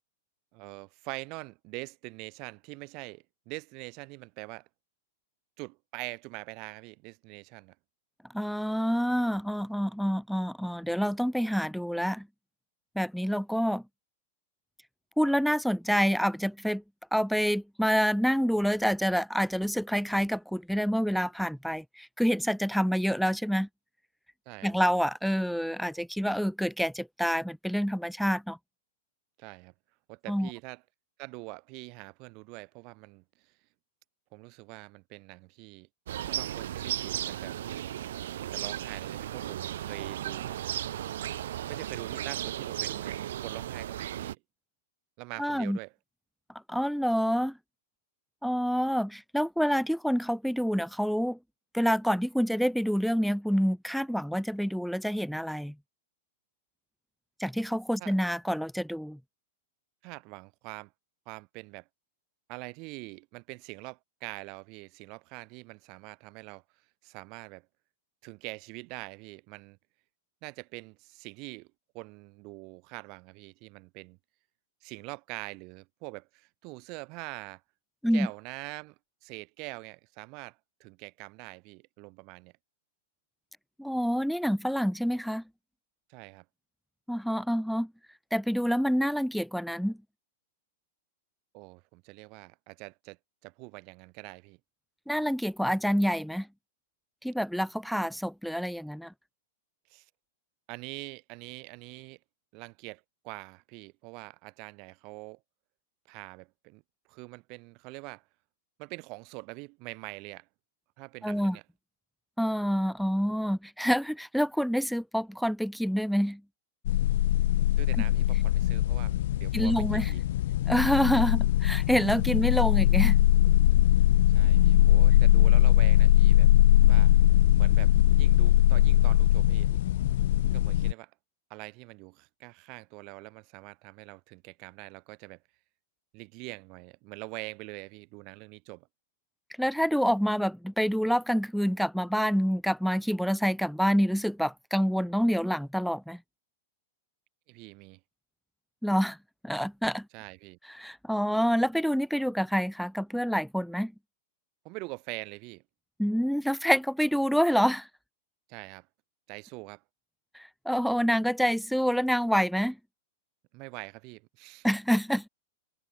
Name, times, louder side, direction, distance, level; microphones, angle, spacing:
voice 1, 0.5-4.7 5.6-7.7 24.4-24.9 29.4-29.7 30.1-30.8 31.2-33.5 34.3-35.9 36.2-37.6 38.5-40.6 41.7-44.4 45.2-45.9 58.0-58.1 60.0-60.9 61.3-61.9 62.5-66.6 67.0-67.7 68.2-69.8 70.4-71.7 71.9-74.2 74.8-77.6 78.1-82.5 86.1-86.4 91.5-94.6 99.9-100.1 100.7-102.2 102.5-105.4 106.1-106.8 107.1-108.2 108.8-110.5 111.0-111.6 117.8-120.2 124.3-126.5 126.9-127.1 127.5-129.8 130.5-131.1 131.5-135.4 136.1-138.9 147.5-148.0 150.1-150.6 154.6-155.6 158.5-158.9 159.3-159.8 163.5-164.7, right 28 dB, 45° right, 6.2 m, -44 dB
voice 2, 8.3-12.3 13.0-13.8 15.2-16.8 17.1-23.7 24.6-28.6 30.3-30.5 45.4-45.8 46.7-47.6 48.4-51.4 51.7-55.7 57.4-59.2 78.0-78.3 83.8-85.4 87.1-87.9 88.3-90.0 95.1-96.5 97.2-99.1 111.2-111.6 112.4-116.4 119.5-120.1 120.7-123.2 139.6-146.2 148.8-149.2 149.4-150.1 150.8-153.9 156.0-157.9 160.3-162.8 164.6-165.2, equal, ahead, 0.7 m, -27 dB
sound 1, 36.1-44.4, right 11 dB, 75° right, 0.9 m, -35 dB
sound 2, 116.9-130.9, left 14 dB, 70° left, 0.6 m, -21 dB
hypercardioid pair, 130°, 0 cm